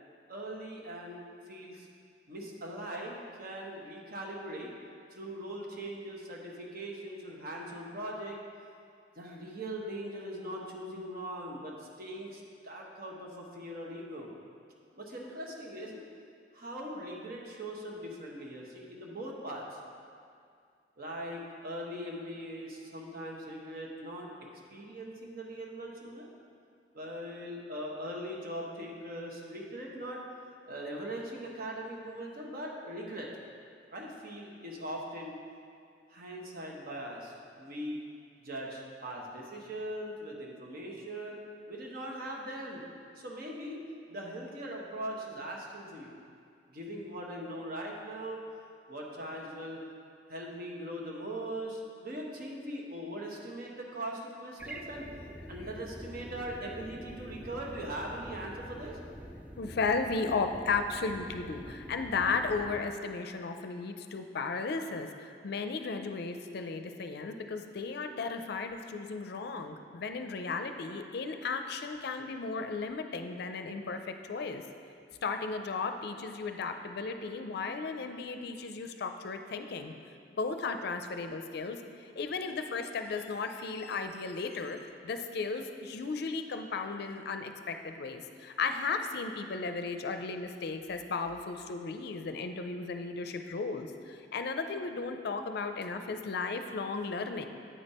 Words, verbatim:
early and feels misaligned can recalibrate through role changes, certifications, or hands-on project. The real danger is not choosing wrong, but staying stuck out of a fear or ego. What's interesting is how regret shows up differently here. See, in the both parts, like early M B As sometimes regret not experiencing the real world sooner, while uh, early job takers regret not uh, leveraging academic momentum, but regret, I feel, is often hindsight bias. We judge past decisions with information we did not have then. So maybe the healthier approach is asking for you, giving what I know right now, what choice will help me grow the most. Do you think we overestimate the cost of mistakes and underestimate our ability to recover? Do you have any answer for this? Well, we ob- absolutely do. And that overestimation often leads to paralysis. Many graduates delay decisions because they are terrified of choosing wrong, when in reality, inaction can be more limiting than an imperfect choice. Starting a job teaches you adaptability, while an M B A teaches you structured thinking. Both are transferable skills. Even if the first step does not feel ideal later, the skills usually compound in unexpected ways. I have seen people leverage early mistakes as powerful stories in interviews and leadership roles. Another thing we don't talk about enough is lifelong learning.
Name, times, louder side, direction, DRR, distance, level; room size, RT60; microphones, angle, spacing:
voice 1, 0.3-1.9 2.3-4.7 5.1-8.4 9.2-14.3 15.0-16.0 16.5-19.8 21.0-24.3 24.7-26.3 26.9-30.2 30.7-33.3 33.9-35.4 36.1-38.0 38.4-41.4 41.7-42.9 43.2-43.8 44.1-46.2 46.7-48.4 48.9-49.8 50.3-55.1 55.5-59.0, right 1 dB, 55° right, -1 dB, 1.1 m, -40 dB
sound 1, 54.6-62.8, equal, 10° right, 0.4 m, -46 dB
voice 2, 59.6-74.6 75.2-79.9 80.4-81.8 82.2-97.5, left 4 dB, 65° left, 7 dB, 0.5 m, -35 dB
8.5 x 5.2 x 4.2 m, 2.3 s
head